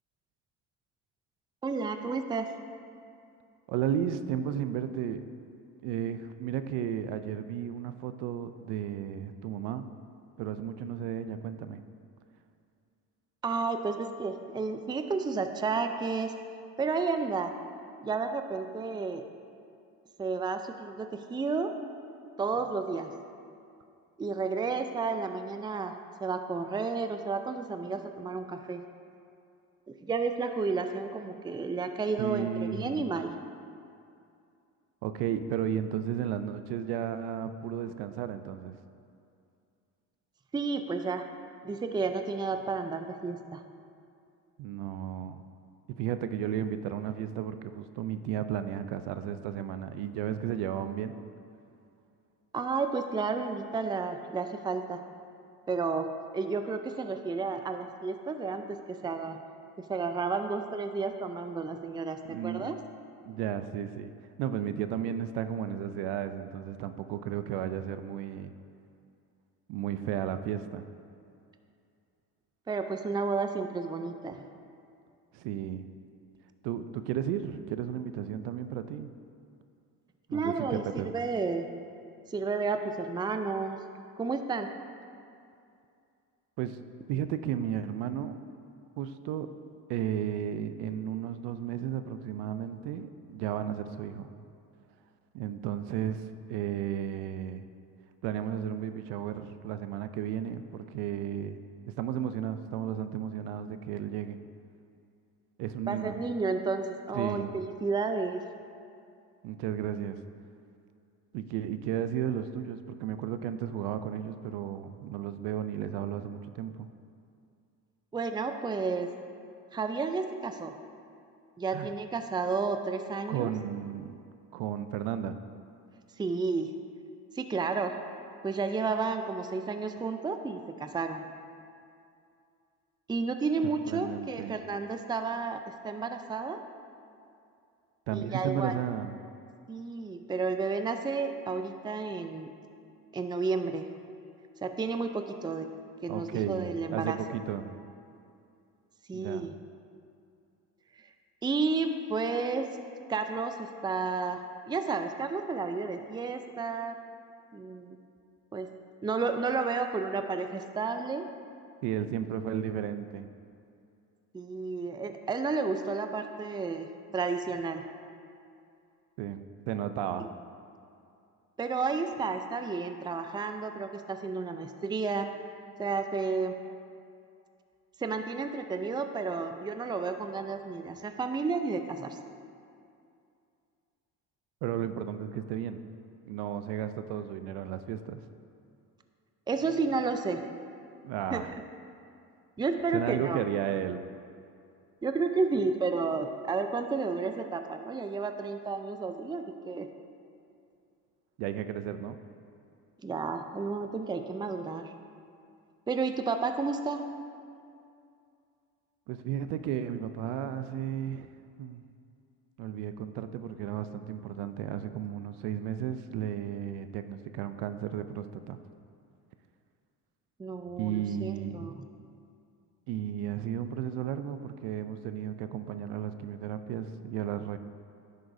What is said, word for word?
Hola, ¿cómo estás? Hola Liz, tiempo sin verte. Eh, mira que ayer vi una foto de tu mamá, pero hace mucho no sé de ella, cuéntame. Ay, pues es que él sigue con sus achaques, pero ahí anda. Ya de repente se va a su club de tejido todos los días y regresa, en la mañana se va a correr o se va con sus amigas a tomar un café. Ya ves, la jubilación como que le ha caído entre Sí, bien y mal. ok, pero y entonces en las noches ya puro descansar, entonces. Sí, pues ya, dice que ya no tiene edad para andar de fiesta. No. Y fíjate que yo le iba a invitar a una fiesta porque justo mi tía planea casarse esta semana y ya ves que se llevaban bien. Ay, pues claro, invítala, le hace falta. Pero eh, yo creo que se refiere a, a las fiestas de antes que se haga, que se agarraban dos, tres días tomando las señoras, ¿te Mm, acuerdas? ya, sí, sí. No, pues mi tía también está como en esas edades, entonces tampoco creo que vaya a ser muy, muy fea la fiesta. Pero pues una boda siempre es bonita. Sí. ¿Tú, tú quieres ir? ¿Quieres una invitación también para ti? No sé si te Claro, y apetezca. sirve, sirve ver a tus hermanos. ¿Cómo están? Pues fíjate que mi hermano justo eh, en unos dos meses aproximadamente ya van a ser su hijo. Entonces eh, planeamos hacer un baby shower la semana que viene porque estamos emocionados, estamos bastante emocionados de que él llegue. Es un Va a ser niño. niño, entonces. ¡Ay, Sí, felicidades! muchas gracias. ¿Y qué, y qué ha sido de los tuyos? Porque me acuerdo que antes jugaba con ellos, pero no los veo ni les hablo hace mucho tiempo. Bueno, pues Javier ya se casó. Ya tiene casado tres años. Con, con Fernanda. Sí, sí, claro. Pues ya llevaban como seis años juntos y se casaron. Y no tiene mucho que Excelente. Fernanda estaba, está embarazada y También ya está igual, embarazada. sí, pero el bebé nace ahorita en, en noviembre. O sea, tiene muy poquito de que nos Ok, dijo del hace embarazo. poquito. Ya. Sí. Y pues Carlos está, ya sabes, Carlos se la vive de fiesta. mm, Pues no lo, no lo veo con una pareja estable. Sí, él siempre fue el diferente. Y él- a él no le gustó la parte tradicional. Sí, se notaba. Pero ahí está, está bien, trabajando, creo que está haciendo una maestría, o sea, se, se mantiene entretenido, pero yo no lo veo con ganas ni de hacer familia ni de casarse. Pero lo importante es que esté bien. No se gasta todo su dinero en las fiestas. Eso sí no lo sé. Ah, Yo espero suena que algo que no. haría él. Yo creo que sí, pero a ver cuánto le dura esa etapa, ¿no? Ya lleva treinta años así, así que Ya hay que crecer, ¿no? ya hay un momento en que hay que madurar. Pero ¿y tu papá cómo está? Pues fíjate que mi papá hace... mm, me olvidé contarte porque era bastante importante. Hace como unos seis meses le diagnosticaron cáncer de próstata. No, lo Y, siento. y ha sido un proceso largo porque hemos tenido que acompañar a las quimioterapias y a las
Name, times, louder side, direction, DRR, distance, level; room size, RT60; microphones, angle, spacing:
voice 1, 1.6-2.5 13.4-16.3 16.8-17.6 18.0-19.3 20.2-21.7 22.4-23.1 24.2-28.8 29.9-33.3 40.5-41.3 41.6-43.6 52.5-55.0 55.7-59.4 59.9-62.8 72.7-74.4 80.3-81.7 82.3-83.8 84.2-84.7 105.9-108.5 118.1-119.1 119.7-120.7 121.6-123.5 126.2-126.7 127.4-128.0 128.4-131.2 133.1-136.6 138.1-138.8 139.7-142.5 143.1-143.9 144.6-145.7 146.0-147.2 149.1-149.5 151.0-151.1 151.4-152.8 153.1-157.0 157.5-158.0 158.5-158.7 159.0-161.3 164.3-167.9 171.6-175.3 175.8-176.6 178.0-182.2 189.5-190.5 191.3-191.4 192.6-193.4 195.0-199.9 203.0-204.9 205.9-207.1 220.4-221.8, right 4 dB, 10° right, 7 dB, 0.4 m, -32 dB
voice 2, 3.7-5.2 5.8-9.9 10.4-11.8 32.2-33.1 35.0-38.8 44.6-45.4 45.9-51.2 62.3-62.7 63.2-64.1 64.4-68.5 69.7-70.8 75.3-75.9 76.6-79.1 80.3-81.1 86.6-86.8 87.1-88.4 89.0-89.5 89.9-94.3 95.3-97.6 98.2-101.6 101.9-104.4 105.6-106.2 107.1-107.5 109.4-110.2 111.3-116.9 121.7-121.9 123.3-124.2 124.5-125.4 133.9-134.5 138.1-139.1 146.1-147.7 149.1-149.5 161.8-163.3 169.2-170.3 184.6-185.8 186.2-188.2 191.0-191.6 192.9-194.0 201.4-202.2 209.1-211.8 212.6-218.6 220.8-221.7 222.9-227.6, right 10 dB, 70° right, 11 dB, 0.6 m, -34 dB
10.5 x 7.6 x 2.7 m, 2.5 s
hypercardioid pair, 65°, 43 cm